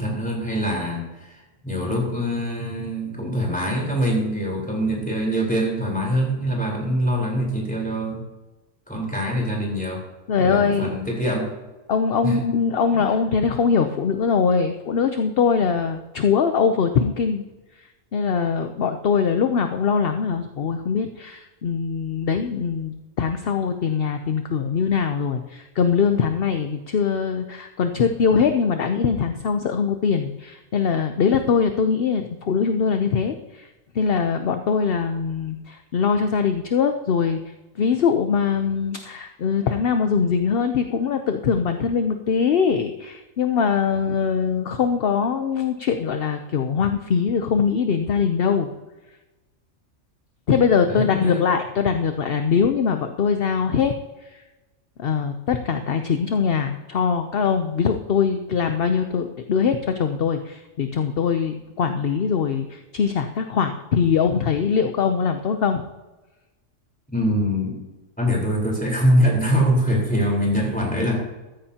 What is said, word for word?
thận hơn, hay là nhiều lúc cũng thoải mái cho mình, kiểu cầm nhiều tiền, nhiều tiền thoải mái hơn, hay là bà vẫn lo lắng để chi tiêu cho con cái để gia đình nhiều, Trời hay là một ơi, phần tiết kiệm? ông ông ông là ông thế này không hiểu phụ nữ rồi. Phụ nữ chúng tôi là chúa overthinking, nên là bọn tôi là lúc nào cũng lo lắng là ôi không biết, ừm, đấy, ừm, tháng sau tiền nhà tiền cửa như nào rồi, cầm lương tháng này thì chưa, còn chưa tiêu hết nhưng mà đã nghĩ đến tháng sau sợ không có tiền. Nên là đấy là tôi là tôi nghĩ là phụ nữ chúng tôi là như thế. Nên là bọn tôi là ừm, lo cho gia đình trước rồi, ví dụ mà ừ, tháng nào mà rủng rỉnh hơn thì cũng là tự thưởng bản thân mình một tí, nhưng mà ờ, không có chuyện gọi là kiểu hoang phí rồi không nghĩ đến gia đình đâu. Thế bây giờ tôi Đấy đặt ngược lại, tôi đặt ngược lại là nếu như mà bọn tôi giao hết ờ, tất cả tài chính trong nhà cho các ông, ví dụ tôi làm bao nhiêu tôi đưa hết cho chồng tôi để chồng tôi quản lý rồi chi trả các khoản, thì ông thấy liệu các ông có làm tốt không? Ừm, quan điểm tôi tôi sẽ không nhận đâu bởi vì mà mình nhận khoản đấy là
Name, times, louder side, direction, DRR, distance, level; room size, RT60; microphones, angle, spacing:
voice 1, 0.0-8.2 8.9-10.1 10.4-11.5 12.2-12.5 12.9-13.0 50.9-51.4 67.1-67.8 68.2-71.2, equal, 5° left, -2 dB, 4.0 m, -23 dB
voice 2, 10.3-11.0 11.9-17.4 18.1-33.7 33.9-37.4 37.8-48.7 50.5-53.9 54.3-54.4 55.0-65.8, left 6 dB, 55° left, 7 dB, 0.8 m, -22 dB
14.5 x 14.0 x 2.9 m, 1.1 s
omnidirectional pair, 1.3 m